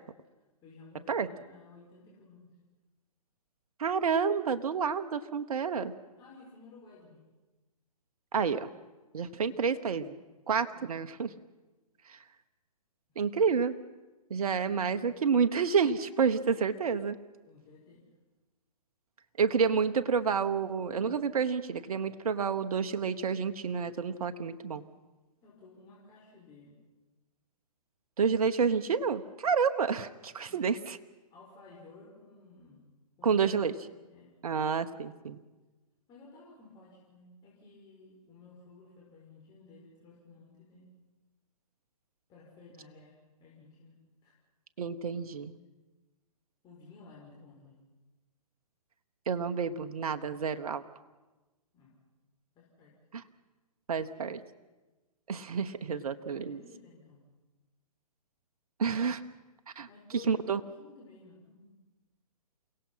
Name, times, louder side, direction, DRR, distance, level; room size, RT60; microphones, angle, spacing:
voice 1, 0.6-2.5 6.2-7.2 9.3-9.5 10.7-11.0 13.1-13.2 17.5-18.1 25.4-26.7 30.5-30.7 31.3-32.9 33.2-33.7 34.1-34.3 36.1-40.9 42.3-44.4 46.6-47.8 51.7-51.9 52.5-53.0 53.9-54.3 56.2-57.2 59.9-61.7, left 4 dB, 20° left, -5 dB, 5.7 m, -55 dB
voice 2, 3.8-5.9 8.3-8.7 9.1-10.2 10.5-11.3 12.1-12.2 13.2-13.7 14.3-17.1 19.4-24.8 28.2-31.0 33.2-33.7 34.4-35.4 44.8-45.5 49.3-50.8 53.1-53.2 53.9-54.4 55.3-56.6 58.8-59.2 59.8-59.9 60.3-60.6, right 6 dB, 70° right, 9 dB, 1.1 m, -29 dB
29.0 x 17.5 x 5.7 m, 1.2 s
hypercardioid pair, 135°, 20 cm